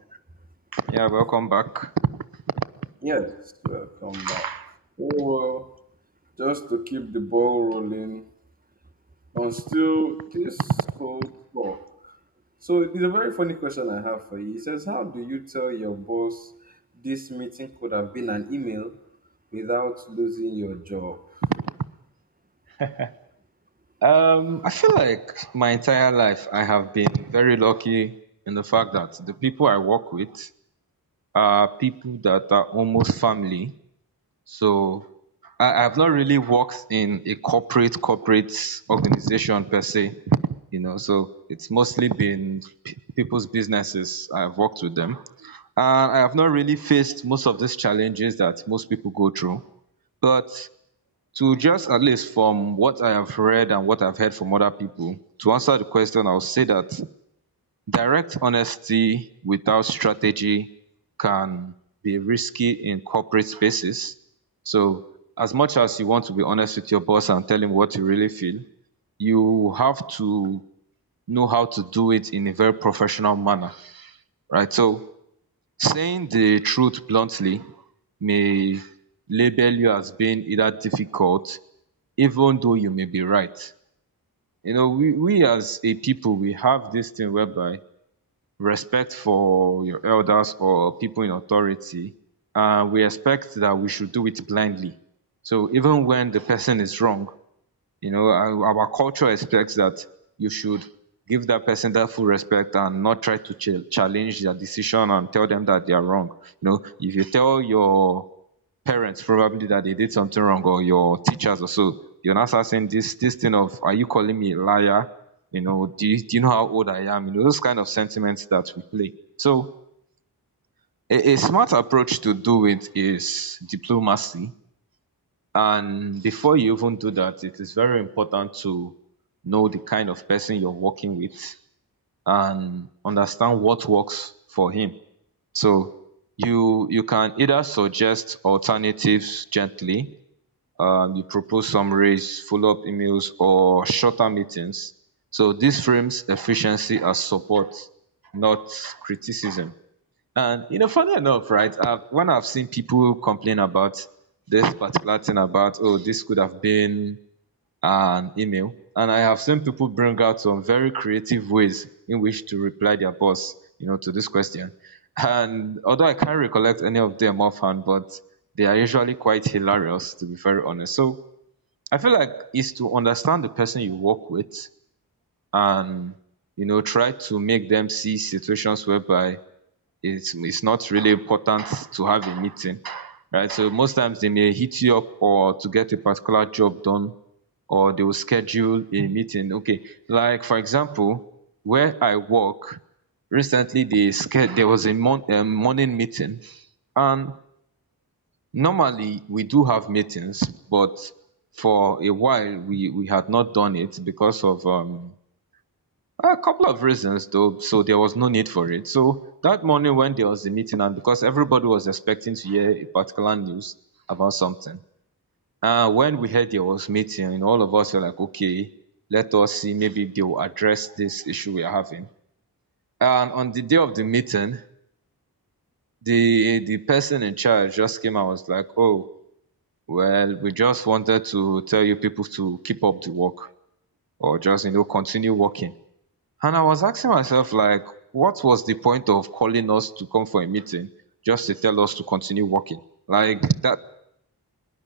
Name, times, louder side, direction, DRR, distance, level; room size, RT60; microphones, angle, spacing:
voice 1, 0.7-1.9 2.6-2.7 4.1-4.7 22.8-23.1 24.0-28.2 28.5-30.5 31.3-33.7 34.5-35.0 35.6-40.4 40.7-41.3 41.6-49.6 50.2-50.7 51.4-57.1 57.9-60.7 61.2-61.7 62.0-64.1 64.7-65.0 65.4-68.6 69.2-70.6 71.3-74.1 74.5-75.1 75.8-77.7 78.2-78.9 79.3-81.6 82.2-83.7 84.6-87.8 88.6-92.1 92.5-94.9 95.4-97.3 98.0-100.0 100.4-100.9 101.3-106.3 106.6-108.2 108.9-111.9 112.2-115.1 115.5-118.6 118.9-119.1 119.4-119.7 121.1-124.5 125.5-128.9 129.4-131.5 132.3-134.9 135.5-135.9 136.4-140.1 140.8-144.9 145.3-147.9 148.3-149.7 150.4-154.1 154.5-157.2 157.8-163.5 163.8-164.7 165.2-168.2 168.6-171.2 171.9-174.7 175.5-176.1 176.6-179.4 180.0-187.1 187.7-191.2 191.6-192.8 193.3-196.6 197.0-197.4 198.5-201.1 201.6-205.1 206.2-213.7 214.1-214.8 215.6-218.7 219.1-222.1 223.0-224.6 226.1-229.1 229.9-233.5 234.2-235.7 236.4-240.9 241.2-242.8 243.1-243.8, right 6 dB, 70° right, 18 dB, 1.0 m, -21 dB
voice 2, 3.6-4.5 5.0-5.7 6.4-8.2 9.4-10.6 11.0-11.3 11.5-11.8 12.6-16.5 17.0-18.9 19.5-21.2, right 2 dB, 25° right, 12 dB, 1.9 m, -26 dB
21.5 x 19.5 x 9.1 m, 0.73 s
wide cardioid pair, 45°, 38 cm